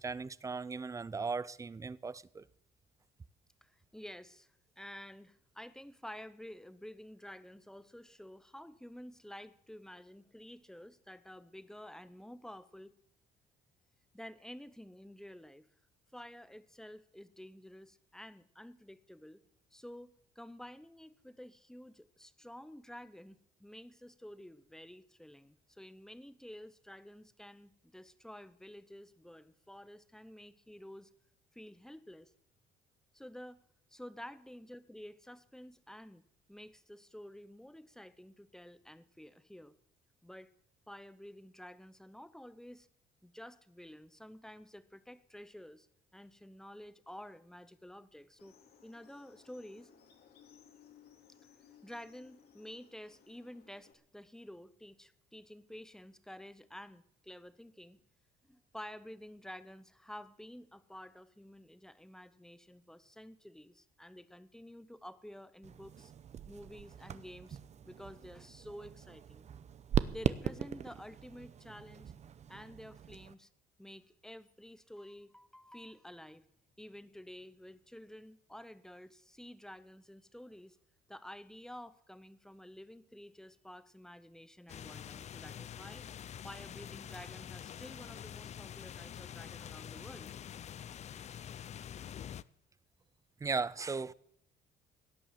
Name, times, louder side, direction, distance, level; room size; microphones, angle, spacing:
voice 1, 0.0-2.4 93.4-94.1, right 4 dB, 20° right, 0.5 m, -37 dB
voice 2, 3.6-12.9 14.1-15.7 16.1-19.4 19.7-31.1 31.5-32.3 33.1-33.6 33.9-36.2 36.5-39.8 40.2-40.5 40.9-42.9 43.2-45.9 46.1-48.6 48.8-49.9 51.8-53.9 54.1-58.0 58.4-66.1 66.5-67.6 67.8-69.5 70.1-72.1 72.5-73.5 73.8-76.4 76.8-80.8 81.1-86.1 86.4-90.3, left 1 dB, 5° left, 0.9 m, -51 dB
sound 1, 48.4-53.9, left 8 dB, 70° left, 2.9 m, -62 dB
sound 2, 65.6-73.3, right 8 dB, 40° right, 0.8 m, -40 dB
sound 3, 84.7-92.4, left 9 dB, 40° left, 0.5 m, -46 dB
17.0 x 10.0 x 7.6 m
cardioid pair, 110°, 17 cm